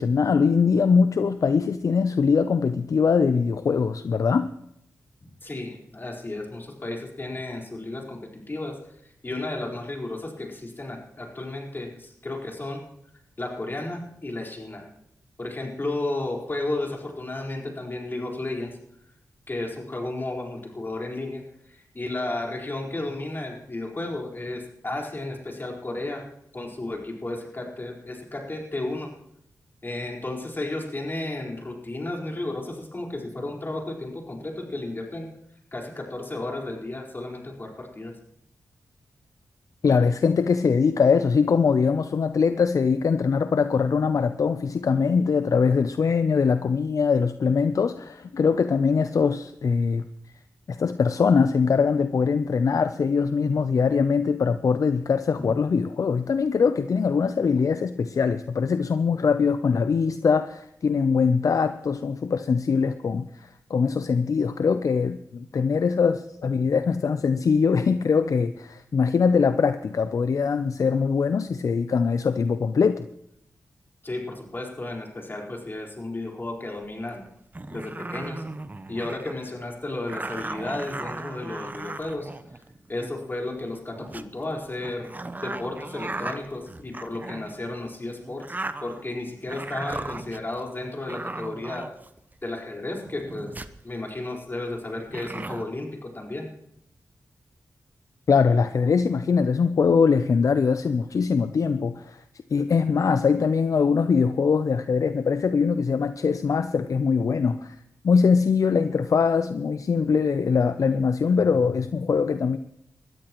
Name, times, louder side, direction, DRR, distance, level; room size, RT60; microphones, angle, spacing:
voice 1, 0.0-4.5 39.8-50.0 50.7-73.1 98.3-102.2 102.5-107.7 108.0-112.6, left 5 dB, 60° left, 11 dB, 0.5 m, -22 dB
voice 2, 5.4-8.7 9.2-12.8 13.4-14.8 15.4-18.7 19.5-26.2 26.5-29.1 29.8-35.3 35.7-38.1 74.0-77.2 77.7-78.4 78.9-82.3 82.9-88.6 88.8-91.9 92.4-93.5 93.8-96.5, left 2 dB, 35° left, -1 dB, 4.5 m, -33 dB
sound 1, 77.1-77.2 77.5-79.5 80.1-83.2 83.7-84.2 84.8-87.6 88.2-89.1 89.5-90.6 91.1-92.3 93.0-93.8 95.1-95.6, right 2 dB, 30° right, 0.9 m, -36 dB
21.0 x 13.5 x 3.1 m, 0.76 s
cardioid pair, 50°, 6 cm